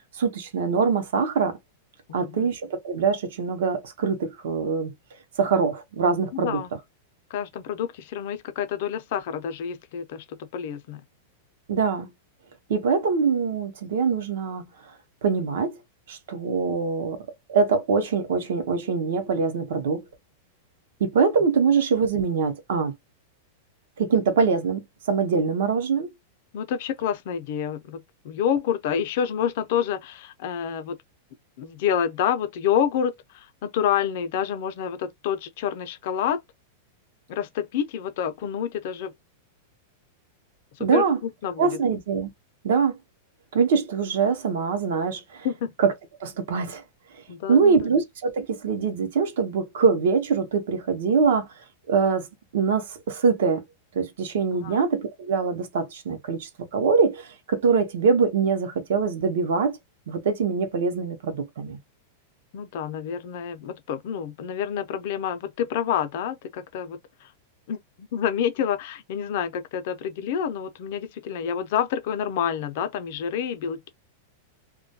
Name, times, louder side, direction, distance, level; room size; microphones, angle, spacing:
voice 1, 0.1-1.6 2.1-4.9 5.4-6.6 11.7-12.1 12.7-14.7 15.2-15.8 16.1-17.2 17.5-20.0 21.0-22.9 24.0-26.1 40.8-41.2 41.6-42.3 42.6-43.0 43.5-45.5 45.8-45.9 46.2-46.8 47.1-47.2 47.5-51.5 51.9-52.3 52.5-53.6 53.9-59.8 60.1-61.8, right 5 dB, 75° right, 0.7 m, -23 dB
voice 2, 2.1-2.5 6.3-6.7 7.3-11.0 26.5-31.0 31.6-36.4 37.3-39.1 40.8-41.8 45.4-45.7 47.3-47.8 54.5-54.7 62.5-67.3 67.7-73.9, left 8 dB, 55° left, 0.5 m, -28 dB
2.2 x 2.2 x 2.7 m
supercardioid pair, 160°, 0 cm